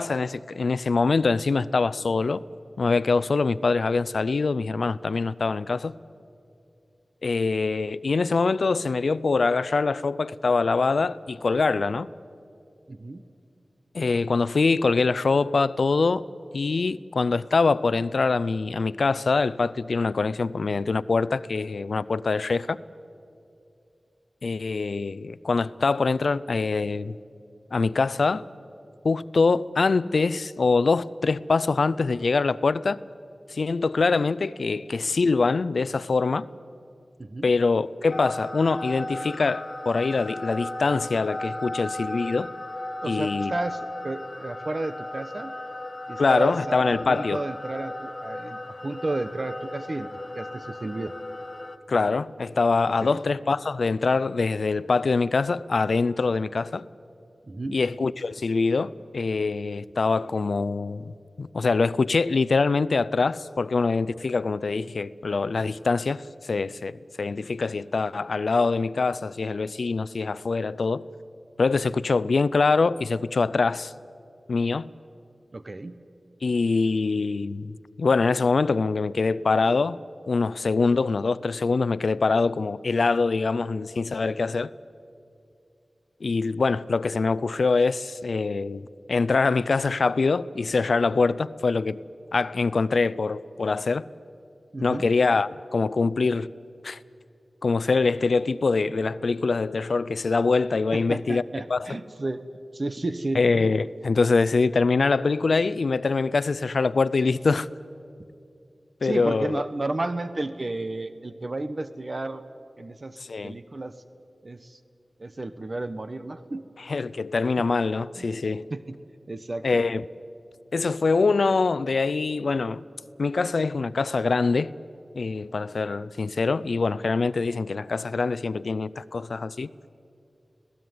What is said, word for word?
En ese, en ese momento encima estaba solo, me había quedado solo, mis padres habían salido, mis hermanos también no estaban en casa. Eh, y en ese momento se me dio por agarrar la ropa que estaba lavada y colgarla, ¿no? Uh-huh. Eh, cuando fui, colgué la ropa, todo, y cuando estaba por entrar a mi, a mi casa, el patio tiene una conexión mediante una puerta, que es una puerta de reja. Eh, cuando estaba por entrar eh, a mi casa, justo antes, o dos, tres pasos antes de llegar a la puerta, siento claramente que, que silban de esa forma. Pero, ¿qué pasa? Uno identifica por ahí la, la distancia a la que escucha el silbido. O y... sea, ¿estabas eh, afuera de tu casa? Claro, estaba en el patio. A punto, de entrar a, tu, a, a punto de entrar a tu casa y identificaste ese silbido. Claro, estaba a dos, tres pasos de entrar desde el patio de mi casa, adentro de mi casa, uh-huh. y escucho el silbido. Eh, estaba como... O sea, lo escuché literalmente atrás, porque uno identifica, como te dije, lo, las distancias, se, se, se identifica si está al lado de mi casa, si es el vecino, si es afuera, todo. Pero este se escuchó bien claro y se escuchó atrás mío. Ok. Y, y bueno, en ese momento como que me quedé parado, unos segundos, unos dos, tres segundos, me quedé parado como helado, digamos, sin saber qué hacer. Y bueno, lo que se me ocurrió es eh, entrar a mi casa rápido y cerrar la puerta. Fue lo que encontré por, por hacer. No quería como cumplir, como ser el estereotipo de, de las películas de terror que se da vuelta y va a investigar qué pasa. Sí, sí, sí. sí. Eh, entonces decidí terminar la película ahí y meterme en mi casa y cerrar la puerta y listo. Pero... Sí, porque no, normalmente el que, el que va a investigar en esas sí. películas es... Es el primero en morir, ¿no? El que termina mal, ¿no? Sí, sí. Exacto. Eh, eso fue uno. De ahí, bueno, mi casa es una casa grande, eh, para ser sincero. Y bueno, generalmente dicen que las casas grandes siempre tienen estas cosas así.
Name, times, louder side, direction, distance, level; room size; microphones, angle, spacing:
voice 1, 0.0-2.4 2.8-5.9 7.2-12.1 13.9-16.2 16.5-22.8 24.4-27.2 27.7-28.4 29.0-33.0 33.5-36.4 37.4-42.5 43.0-43.5 46.2-47.4 51.9-56.8 57.7-61.1 61.4-71.0 71.6-73.9 74.5-74.9 76.4-80.0 80.3-84.7 86.2-92.0 92.3-94.1 94.8-96.5 96.8-97.0 97.6-101.4 101.7-101.9 103.3-107.7 109.0-109.6 113.2-113.5 116.8-118.7 119.6-120.0 120.7-122.8 123.2-124.7 125.1-129.7, left 4 dB, 80° left, 0.5 m, -24 dB
voice 2, 12.9-13.2 37.2-37.5 43.0-45.5 46.1-50.1 50.3-51.1 52.9-53.2 57.5-57.8 75.5-75.9 94.7-95.1 100.9-102.4 102.7-103.7 109.0-112.4 112.8-114.0 114.4-114.8 115.2-116.7 117.6-117.7 118.2-118.3 118.7-119.0 119.3-119.8, right 2 dB, 45° right, 1.0 m, -32 dB
sound 1, 38.1-51.8, left 1 dB, 35° left, 1.3 m, -36 dB
25.5 x 17.5 x 9.5 m
wide cardioid pair, 60°, 0 cm